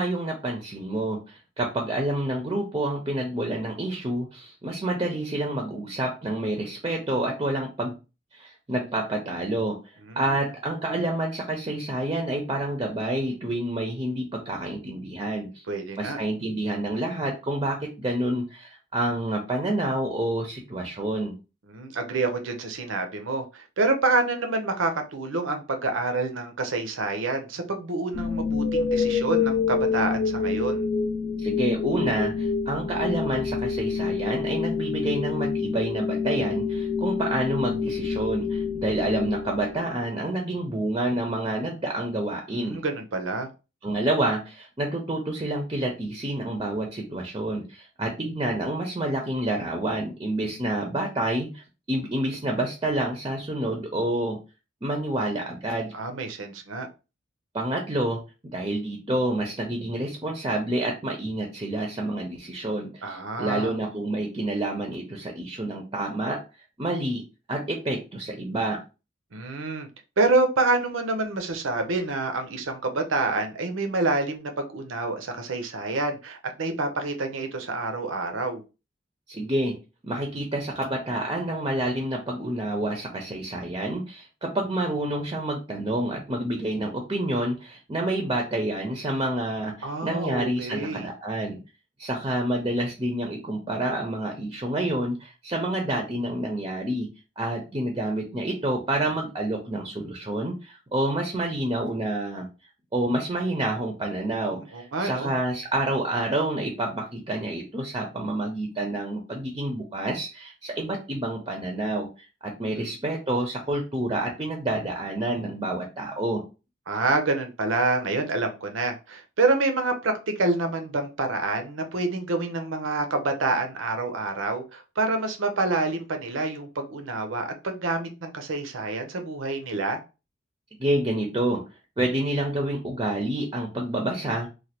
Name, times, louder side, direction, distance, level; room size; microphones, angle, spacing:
voice 1, 0.0-7.9 8.3-9.8 10.2-15.6 16.0-21.3 31.4-42.8 43.8-54.4 54.8-55.9 57.5-58.2 58.5-66.4 66.8-68.8 79.3-79.8 80.0-91.6 92.0-97.1 97.4-102.5 102.9-116.4 130.8-131.6 132.0-134.5, right 1 dB, 25° right, 0.5 m, -28 dB
voice 2, 15.7-16.2 21.7-30.8 42.5-43.5 55.9-56.9 63.0-63.7 69.3-69.9 70.2-78.6 89.8-91.1 104.5-105.3 116.9-130.0, right 3 dB, 90° right, 0.6 m, -27 dB
sound 1, 28.1-40.2, left 5 dB, 35° left, 0.3 m, -27 dB
3.2 x 2.2 x 2.8 m
head